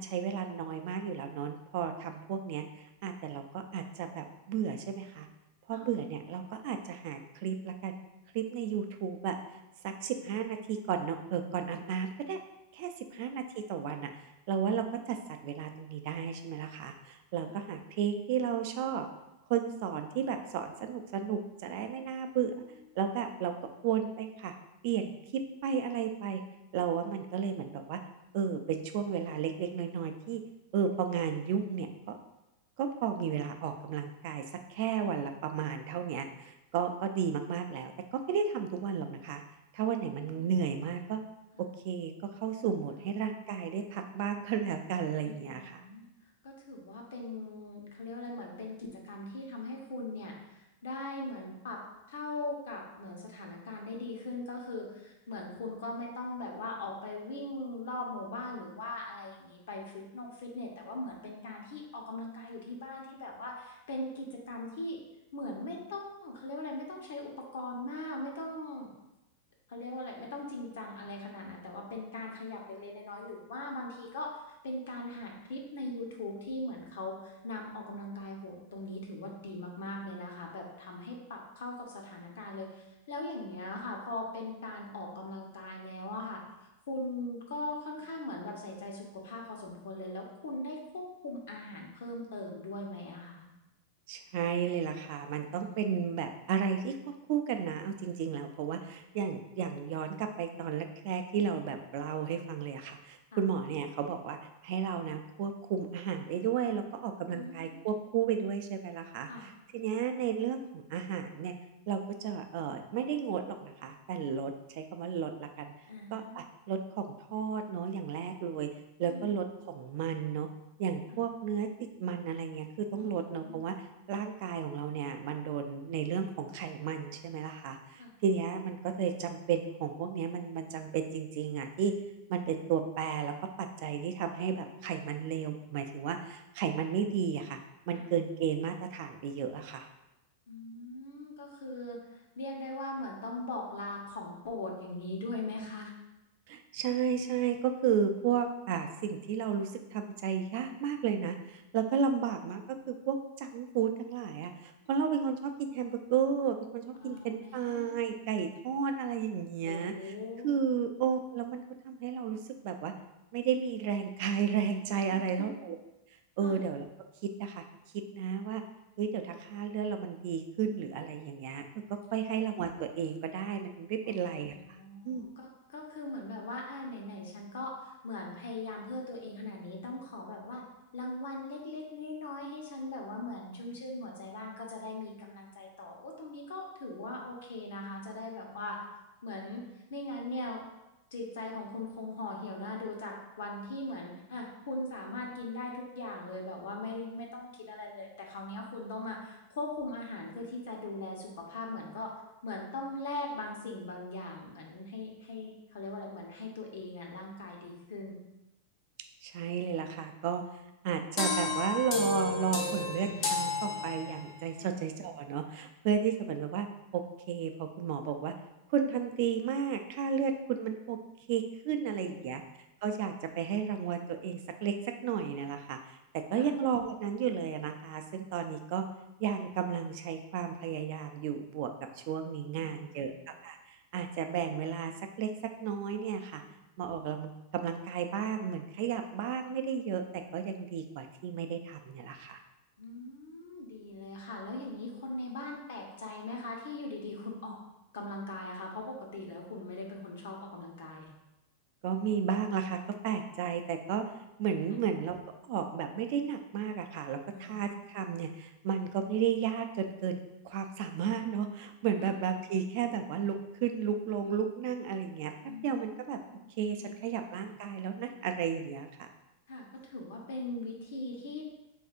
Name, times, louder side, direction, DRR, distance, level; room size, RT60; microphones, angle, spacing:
voice 1, 0.0-2.6 3.0-5.3 5.7-7.9 8.3-9.3 9.8-12.4 12.7-14.1 14.5-19.1 19.5-22.5 23.0-23.5 23.8-24.5 24.8-26.4 26.7-28.0 28.3-30.4 30.7-32.2 32.8-39.4 39.7-41.2 41.6-45.8 94.1-104.4 104.6-111.5 111.9-115.7 116.1-117.0 117.3-118.7 119.0-120.5 120.8-121.7 122.0-123.8 124.1-131.9 132.3-137.6 137.9-139.9 146.5-160.1 160.4-162.4 162.6-162.9 163.3-165.8 166.4-166.9 167.2-167.6 167.9-168.6 169.0-171.6 172.1-174.5 175.0-175.3 209.2-210.4 210.8-216.7 216.9-218.3 218.7-221.0 221.3-222.4 222.8-228.9 229.2-231.7 232.0-233.1 233.4-234.9 235.2-235.3 235.6-236.4 236.8-242.4 251.8-254.0 254.4-255.2 255.5-265.3 265.6-266.2 266.6-269.1, right 7 dB, 40° right, 7 dB, 0.4 m, -33 dB
voice 2, 13.1-13.6 17.4-17.6 22.2-22.3 40.2-40.5 45.2-46.1 46.4-51.8 52.1-65.0 65.3-68.9 69.7-86.4 86.9-93.4 95.5-96.0 103.3-103.4 107.3-107.8 109.3-109.5 115.9-116.4 119.0-119.3 121.1-121.2 123.0-123.6 128.0-128.1 137.9-138.0 140.5-145.9 157.0-158.2 159.6-160.6 165.1-165.5 166.4-166.6 174.0-180.6 180.9-188.8 189.2-189.6 189.9-190.6 191.1-208.2 214.6-214.7 222.0-222.4 226.3-226.5 232.5-233.3 242.8-247.6 247.9-251.1 257.3-257.7 262.0-262.2 265.4-266.9 267.3-267.5 269.5-271.4, left 2 dB, 80° left, 1 dB, 1.0 m, -40 dB
sound 1, 211.2-214.5, left 3 dB, 30° left, 0.7 m, -32 dB
7.7 x 2.6 x 2.5 m, 0.95 s
supercardioid pair, 175°, 0 cm